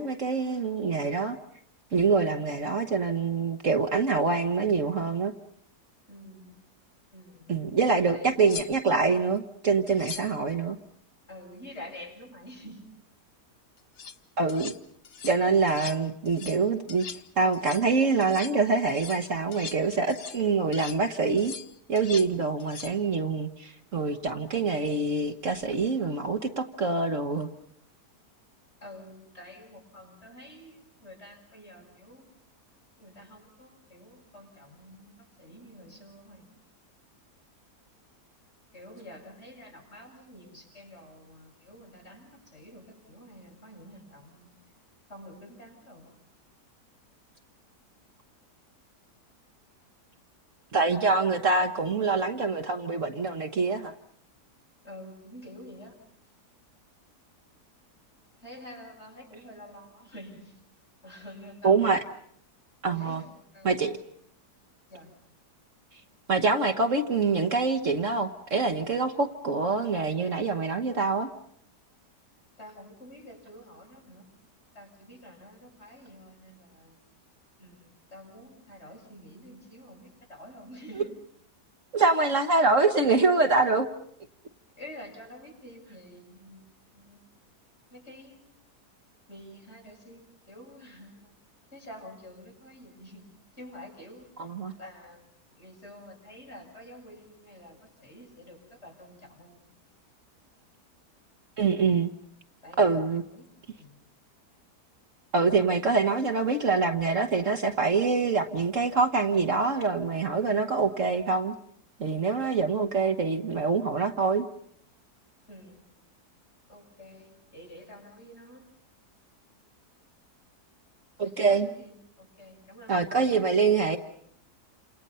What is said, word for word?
mấy cái nghề đó, những người làm nghề đó, cho nên kiểu ánh hào quang nó nhiều hơn đó. Ừ, với lại được nhắc đi nhắc nhắc lại nữa trên trên mạng xã hội nữa. Ừ, với lại đẹp đúng mày. Ừ, cho nên là kiểu tao cảm thấy lo lắng cho thế hệ qua sau mày, kiểu sẽ ít người làm bác sĩ, giáo viên đồ, mà sẽ nhiều người chọn cái nghề ca sĩ, người mẫu, tiktoker đồ. Ừ, tại một phần tao thấy người ta bây giờ kiểu người ta không có kiểu tôn trọng bác sĩ như hồi xưa thôi. Kiểu bây giờ tao thấy ra đọc báo có nhiều scandal mà kiểu người ta đánh bác sĩ rồi cái kiểu, hay là có những hành động không được đứng đắn rồi. Tại do người ta cũng lo lắng cho người thân bị bệnh đồ này kia hả? Ừ, những kiểu gì á. Thế tao tao thấy cũng hơi lo lắng rồi. Nên tao Ủa mới mà ờ ừ, mà chị dạ. mà cháu mày có biết những cái chuyện đó không? Ý là những cái góc khuất của nghề như nãy giờ mày nói với tao á. Tao không có biết, tao chưa có hỏi nó nữa. Tao chỉ biết là nó nó phái vậy thôi, nên là ừ, tao muốn thay đổi suy nghĩ chút xíu, không biết thay đổi không. Sao mày lại thay đổi suy nghĩ của người ta được? Ý là cho nó biết thêm thì mấy cái vì hai đời sinh kiểu phía sau hậu trường nó có cái gì, chứ không phải kiểu Ờ. là ngày xưa mình thấy là có giáo viên hay là bác sĩ sẽ được rất là tôn trọng, Ừ ừ. tại bây giờ Ừ. Ừ thì mày có thể nói cho nó biết là làm nghề đó thì nó sẽ phải gặp những cái khó khăn gì đó, rồi mày hỏi coi nó có ok không. Thì nếu nó vẫn ok thì mày ủng hộ nó thôi. ừ, ok, vậy để tao nói với nó, Ok. để nó biết thêm. Ok, cảm ơn Rồi có mày. gì mày liên hệ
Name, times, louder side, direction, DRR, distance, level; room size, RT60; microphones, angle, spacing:
voice 1, 0.0-1.4 1.9-5.3 7.5-10.8 14.4-14.7 15.2-17.0 17.4-21.5 21.9-27.5 50.7-53.9 61.6-62.0 62.8-63.2 63.6-63.9 66.3-71.3 81.0-81.1 81.9-83.9 94.4-94.7 101.6-102.1 102.8-103.2 105.3-111.5 112.0-114.5 121.2-121.7 122.9-124.0, right 4 dB, 50° right, 6 dB, 1.6 m, -25 dB
voice 2, 6.1-6.5 7.1-7.5 8.0-8.4 11.3-12.9 28.8-32.2 33.0-36.5 38.7-44.5 45.1-46.2 54.8-56.0 58.4-60.5 61.0-61.8 62.8-64.0 64.9-65.1 72.6-74.3 74.7-77.0 77.6-81.1 84.8-87.3 87.9-88.4 89.3-91.3 91.7-93.2 93.6-94.3 94.8-95.2 95.6-99.6 102.6-103.0 103.3-104.0 115.5-115.8 116.7-118.7 121.2-123.3, left 1 dB, 40° left, -1 dB, 8.3 m, -48 dB
sound 1, 7.9-8.0 8.5-9.0 9.9-10.4 13.8-14.2 14.5-14.8 15.0-15.4 15.7-16.0 16.3-16.6 16.9-17.3 17.5-17.9 18.2-18.6 18.9-20.5 20.7-21.0 21.4-22.3 22.6-23.0 25.6-25.7, left 7 dB, 80° left, 2.0 m, -41 dB
30.0 x 27.5 x 5.6 m, 0.64 s
omnidirectional pair, 1.8 m